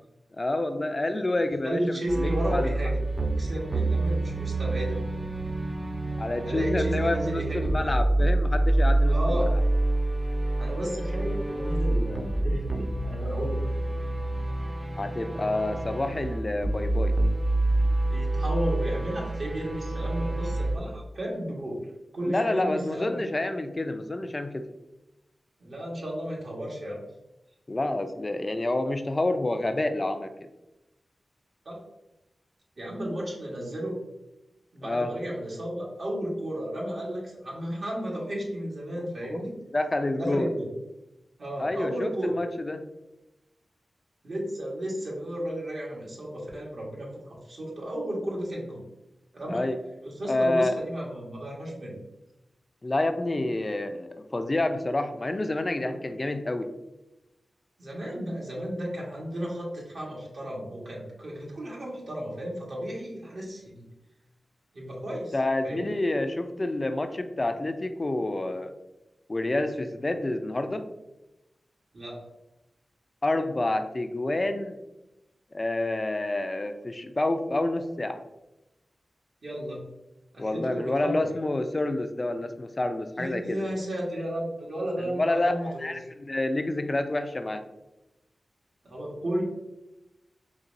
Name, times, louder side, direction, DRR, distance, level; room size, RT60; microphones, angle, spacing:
voice 1, 0.4-1.8 2.2-2.8 6.2-9.5 15.0-17.2 22.3-24.7 27.7-30.3 34.8-35.1 39.3-39.4 39.7-40.5 41.6-42.8 49.5-49.8 50.2-50.7 52.8-56.7 65.3-68.7 69.3-70.9 73.2-74.8 75.5-78.2 80.4-83.6 85.0-87.6, left 2 dB, 35° left, 7 dB, 0.4 m, -28 dB
voice 2, 1.6-5.0 6.5-7.9 9.1-9.5 10.6-13.6 18.1-21.8 22.1-23.2 25.6-27.0 31.6-31.8 32.8-34.0 34.7-39.5 40.2-40.7 41.4-42.4 44.2-48.8 49.3-49.7 50.0-52.0 57.8-63.8 64.7-65.4 65.6-65.9 71.9-72.2 79.4-79.8 80.3-81.3 83.2-85.9 88.8-89.4, equal, 65° right, -4 dB, 1.2 m, -33 dB
sound 1, 2.1-20.8, right 2 dB, 30° right, 0.4 m, -27 dB
4.1 x 2.9 x 2.6 m, 0.95 s
cardioid pair, 60°, 0 cm